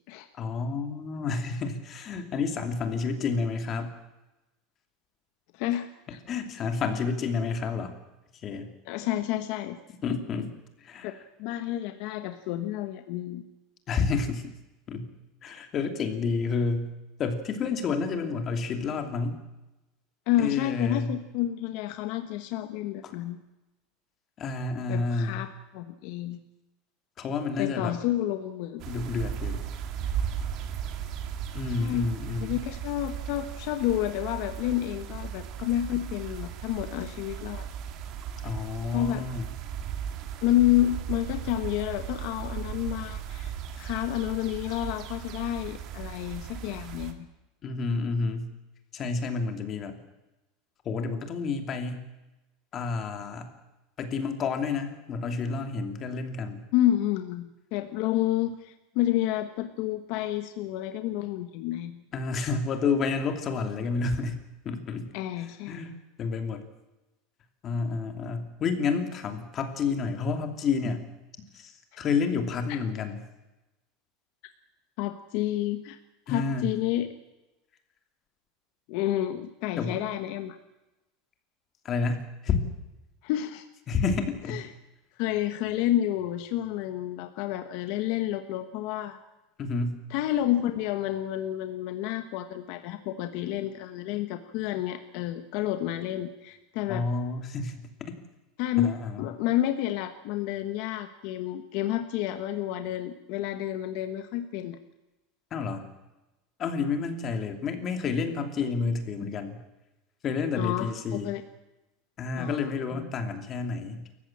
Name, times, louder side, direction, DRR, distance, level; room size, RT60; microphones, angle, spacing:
voice 1, 0.4-3.9 6.3-7.9 8.4-8.7 10.0-11.1 13.9-14.5 14.9-15.1 15.4-16.9 17.2-19.4 20.4-21.2 23.0-23.1 24.4-25.5 27.2-28.0 28.9-29.6 31.5-32.6 38.4-39.5 47.6-48.5 48.9-50.0 50.8-52.0 52.7-53.5 54.0-56.6 62.1-65.1 65.4-65.9 66.2-66.6 67.6-71.1 71.5-73.2 76.3-76.7 79.8-80.0 81.8-82.6 83.9-84.6 89.6-90.0 96.9-98.1 98.8-99.2 105.5-105.8 106.6-109.6 110.2-111.3 112.2-114.1, left 4 dB, 25° left, 7 dB, 2.8 m, -30 dB
voice 2, 5.5-6.2 8.8-9.8 11.0-11.1 11.4-13.4 20.3-23.4 24.9-25.5 25.7-26.4 27.6-28.8 31.8-32.1 32.4-37.7 38.9-39.3 40.4-47.3 56.7-62.0 65.1-65.8 72.7-72.8 75.0-76.0 76.3-77.1 78.9-80.6 83.2-83.7 84.5-84.7 85.2-89.2 90.1-97.0 98.6-104.8 110.5-111.4 112.3-113.1, left 13 dB, 50° left, 8 dB, 1.3 m, -30 dB
sound 1, 28.8-47.1, right 8 dB, 40° right, 2.3 m, -36 dB
28.0 x 15.0 x 8.8 m, 1.0 s
supercardioid pair, 175°, 0 cm